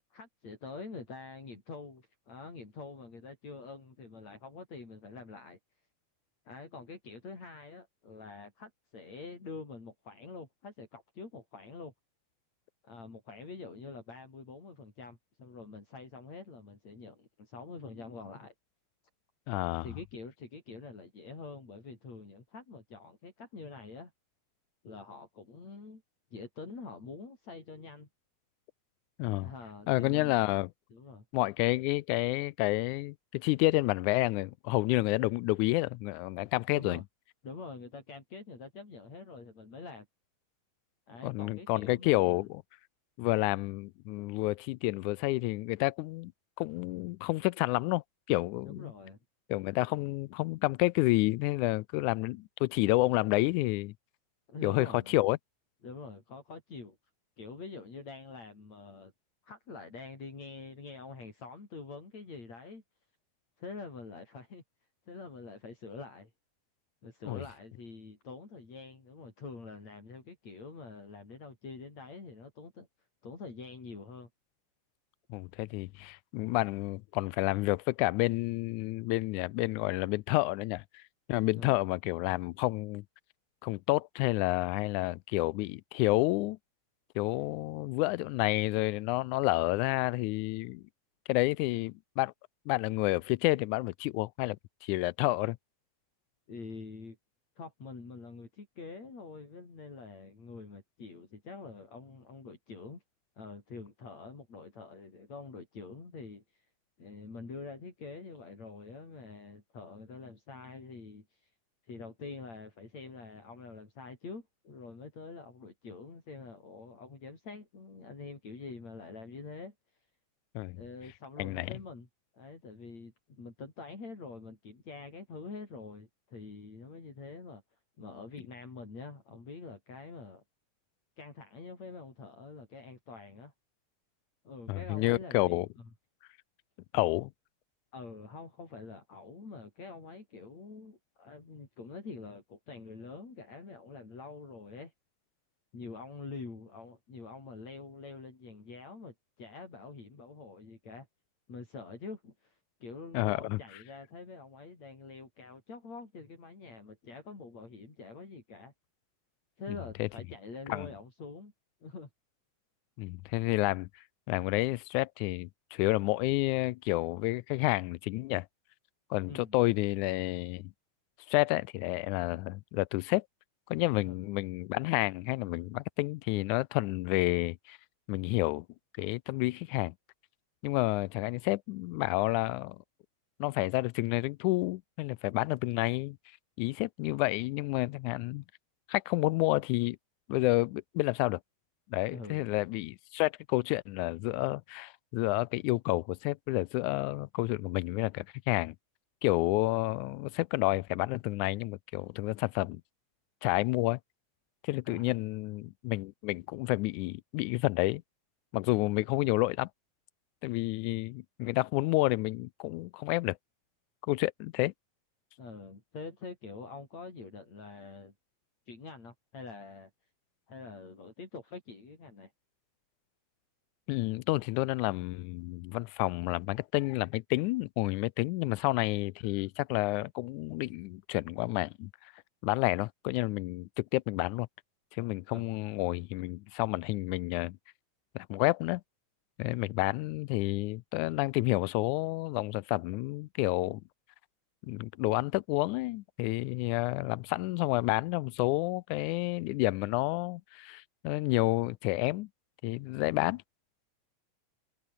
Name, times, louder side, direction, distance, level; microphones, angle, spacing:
voice 1, 0.1-5.6 6.5-11.9 12.8-18.5 19.8-24.1 24.8-26.0 26.3-28.1 29.4-30.4 30.9-31.3 36.7-37.0 37.4-40.1 41.1-42.5 48.7-49.2 54.5-55.1 55.8-57.0 57.4-59.1 59.4-62.8 63.6-64.6 65.1-66.3 67.0-72.9 73.2-74.3 81.5-81.8 96.5-97.2 97.6-103.0 103.4-106.7 107.0-111.5 111.9-119.7 120.8-122.1 122.3-127.6 128.0-130.4 131.2-133.5 134.5-135.7 137.9-144.9 145.7-151.1 151.5-158.7 159.6-161.5 161.8-162.1 169.3-169.6 174.1-174.2 192.1-192.5 204.9-205.1 215.4-218.1 218.7-219.9 220.5-222.3 235.3-235.5, left 4 dB, 65° left, 6.9 m, -46 dB
voice 2, 19.5-19.9 29.2-29.5 29.9-30.7 31.3-37.0 41.2-42.6 43.2-46.3 46.6-48.9 49.5-53.9 54.6-55.4 67.2-67.4 75.3-81.0 81.3-83.0 83.6-86.6 87.2-90.8 91.3-92.3 92.7-94.6 94.8-95.6 120.6-120.8 121.4-121.8 134.7-135.7 136.9-137.3 153.1-153.6 160.0-160.1 160.7-160.9 163.0-163.9 164.3-168.5 169.1-170.7 171.3-173.2 173.7-177.8 178.1-178.7 179.0-179.9 180.6-182.8 183.4-186.2 186.6-188.4 188.9-190.0 190.3-191.4 191.9-198.8 199.2-202.8 203.4-204.0 204.6-208.0 208.5-209.7 210.4-213.4 214.1-214.7 223.9-232.1 232.4-234.5 234.9-237.6 238.2-238.8 239.4-243.8 244.6-252.3 252.6-253.4, left 21 dB, 90° left, 2.0 m, -30 dB
omnidirectional pair, 3.4 m